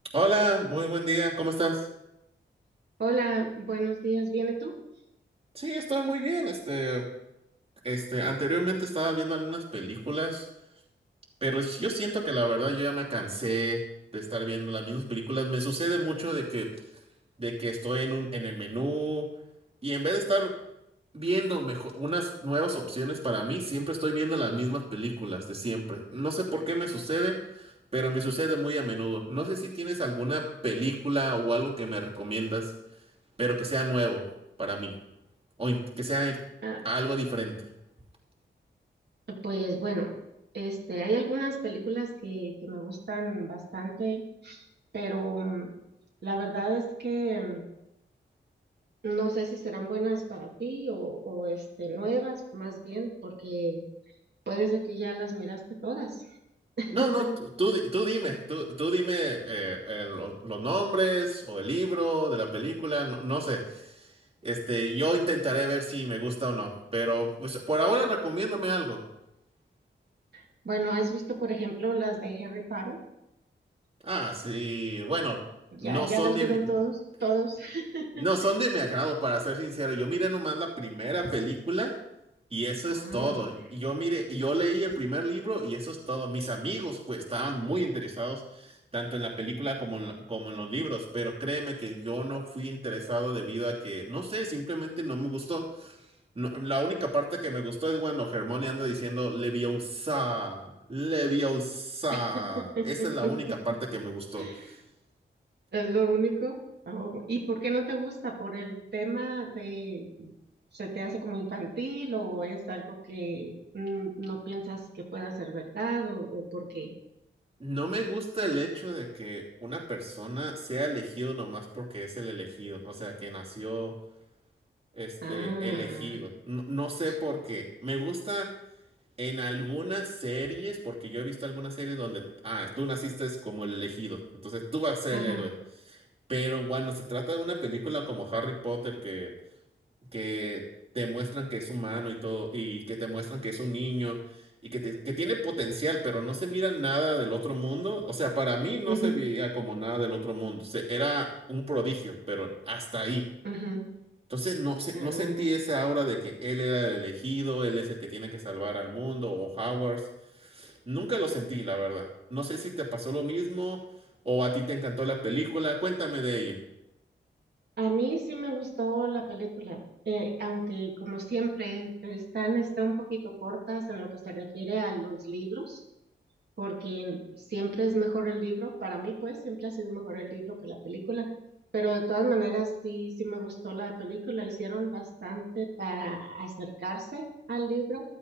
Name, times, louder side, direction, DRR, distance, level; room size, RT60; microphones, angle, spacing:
voice 1, 0.1-1.9 5.5-7.0 7.8-10.5 11.4-13.8 14.1-16.7 17.4-19.3 19.8-20.5 21.1-32.7 33.4-34.2 34.6-34.9 35.6-36.4 36.8-37.7 56.9-57.2 57.6-64.1 64.4-69.0 74.0-75.4 75.8-76.7 78.2-81.9 82.5-96.0 96.3-104.7 117.6-123.9 125.0-128.5 129.2-135.5 135.9-136.0 136.3-139.3 140.1-140.6 140.9-153.2 154.3-160.1 160.4-162.0 162.3-163.8 164.2-166.6, right 1 dB, 30° right, -2 dB, 2.9 m, -31 dB
voice 2, 3.0-4.7 36.6-36.8 39.3-40.1 40.5-44.6 44.9-45.7 46.2-47.6 49.0-53.8 54.5-56.4 56.8-57.1 70.3-73.0 75.7-78.5 82.9-83.5 102.1-102.2 102.8-103.3 104.4-104.7 105.7-106.6 106.9-110.3 110.7-116.9 125.2-126.2 127.1-127.2 135.1-135.4 148.9-149.2 153.4-153.9 154.9-155.5 167.8-175.8 176.6-177.2 177.5-181.3 181.7-188.0, right 3 dB, 60° right, -2 dB, 2.7 m, -32 dB
15.0 x 11.5 x 4.0 m, 0.84 s
wide cardioid pair, 90°, 20 cm